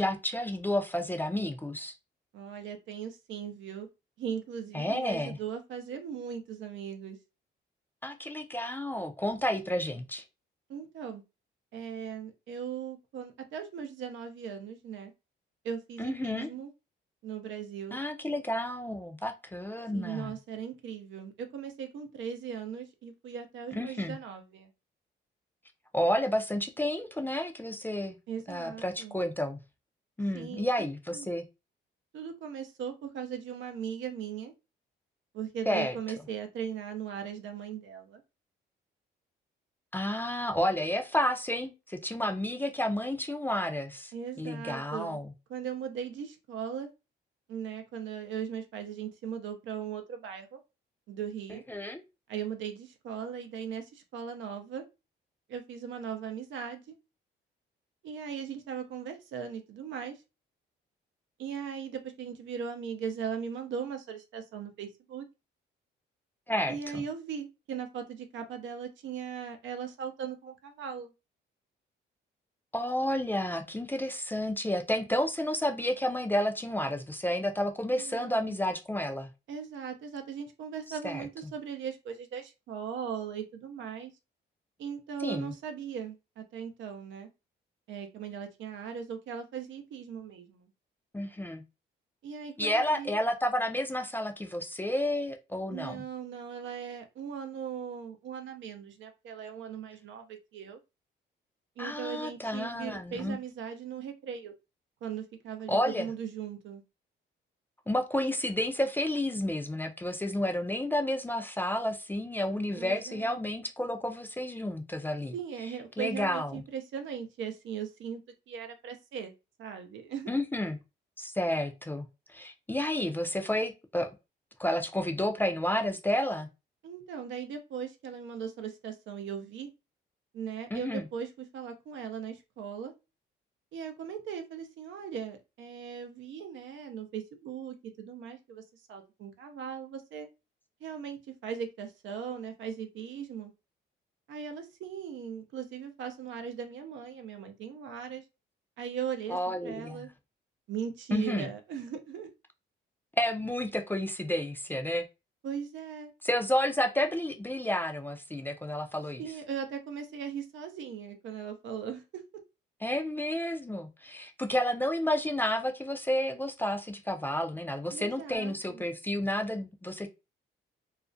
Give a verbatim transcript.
Já te ajudou a fazer amigos? Olha, tenho sim, viu. E inclusive me É? ajudou a fazer muitos amigos. Ah, que legal. Conta aí pra gente. Então, eh, eu quan até os meus dezenove anos, né, eu fiz Uhum. hipismo no Brasil. Ah, que legal, Sim, bacana. nossa, era incrível. Eu comecei com treze anos e fui até os meus Uhum. dezenove. Olha, bastante tempo, né, que você, ah, Exato. praticou então. Hum, Sim, e aí, tudo você tudo começou por causa de uma amiga minha, porque daí eu certo. comecei a treinar no Aras da mãe dela. Ah, olha, aí é fácil, hein. Você tinha uma amiga que a mãe tinha um aras. Exato. Legal. Quando eu mudei de escola, né, quando eu e os meus pais, a gente se mudou para um outro bairro do Rio, Uhum. aí eu mudei de escola e daí nessa escola nova, eu fiz uma nova amizade, e aí a gente estava conversando e tudo mais, e aí depois que a gente virou amigas, ela me mandou uma solicitação no Facebook, e aí Certo. eu vi que na foto de capa dela tinha ela saltando com o cavalo. Olha, que interessante. Até então você não sabia que a mãe dela tinha um aras, você ainda estava começando a Não. amizade com ela. Exato, exato. A gente conversava muito Certo. sobre ali as coisas da escola e tudo mais. Então eu não Sim. sabia até então, né, eh, que a mãe dela tinha áreas ou que ela fazia hipismo mesmo. Uhum. E aí E quando eu ela vi ela estava na mesma sala que você ou não? não, não, ela é um ano um ano a menos, né, porque ela é um ano mais nova que eu, então a Ah, tá. gente vir fez Hum. amizade no recreio, quando ficava ali todo Olha, mundo junto. uma coincidência feliz mesmo, né, porque vocês não eram nem da mesma sala, assim, é o universo e Exato. realmente colocou vocês juntas ali. Sim, é re Que foi realmente legal. impressionante, assim, eu sinto que era pra ser, sabe. Uhum. Certo. E aí, você foi, hã, ela te convidou para ir no aras dela? Então, daí depois que ela me mandou a solicitação e eu vi, né, eu Uhum. depois fui falar com ela na escola, e aí eu comentei, eu falei assim: "Olha, eh, eu vi, né, no Facebook e tudo mais que você salta com um cavalo, você realmente faz equitação, né, faz hipismo?" Aí ela: "Sim, inclusive eu faço no Aras da minha mãe, a minha mãe tem um Aras." Aí eu olhei assim pra ela: Olha. Uhum. "Mentira." É muita coincidência, né. Pois é. Seus olhos até bri brilharam, assim, né, quando ela falou Sim, isso. eu até comecei a rir sozinha quando ela falou. É mesmo? Porque ela não imaginava que você gostasse de cavalo nem nada. Você não tem no seu Exato. perfil nada você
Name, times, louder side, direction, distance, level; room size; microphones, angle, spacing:
voice 1, 0.0-1.9 4.7-5.4 8.0-10.2 16.0-16.5 17.9-20.3 23.7-24.1 25.9-28.2 28.5-29.6 30.2-31.4 35.7-36.0 39.9-45.3 51.7-52.0 66.5-67.0 72.7-79.3 81.0-81.3 85.2-85.5 91.1-91.6 92.6-96.0 101.8-103.4 105.7-106.1 107.9-115.3 116.0-116.6 120.3-120.8 121.2-124.1 124.6-126.5 130.7-131.1 149.3-150.1 151.1-151.5 153.2-155.0 156.2-159.2 162.8-170.1, left 1 dB, 10° left, 0.4 m, -31 dB
voice 2, 2.3-3.9 4.2-7.2 10.7-11.2 11.7-15.1 15.6-16.7 17.2-18.0 19.9-24.7 28.3-29.2 30.3-30.9 31.1-31.3 32.1-34.5 35.3-38.2 44.1-45.2 45.5-46.9 47.5-50.6 51.1-51.6 52.3-54.8 55.5-57.0 58.0-60.2 61.4-65.3 66.7-71.1 77.9-78.6 79.5-84.1 84.8-87.3 87.9-90.7 92.2-93.2 95.7-100.8 101.8-104.5 105.0-106.8 112.8-113.4 115.3-118.2 118.5-119.3 119.6-120.3 126.8-129.7 130.3-132.9 133.7-140.3 140.8-143.5 144.3-148.2 148.8-150.1 150.7-152.3 155.4-156.1 159.2-162.2 167.9-168.8, right 7 dB, 70° right, 0.5 m, -39 dB
2.4 x 2.1 x 2.5 m
cardioid pair, 90°, 20 cm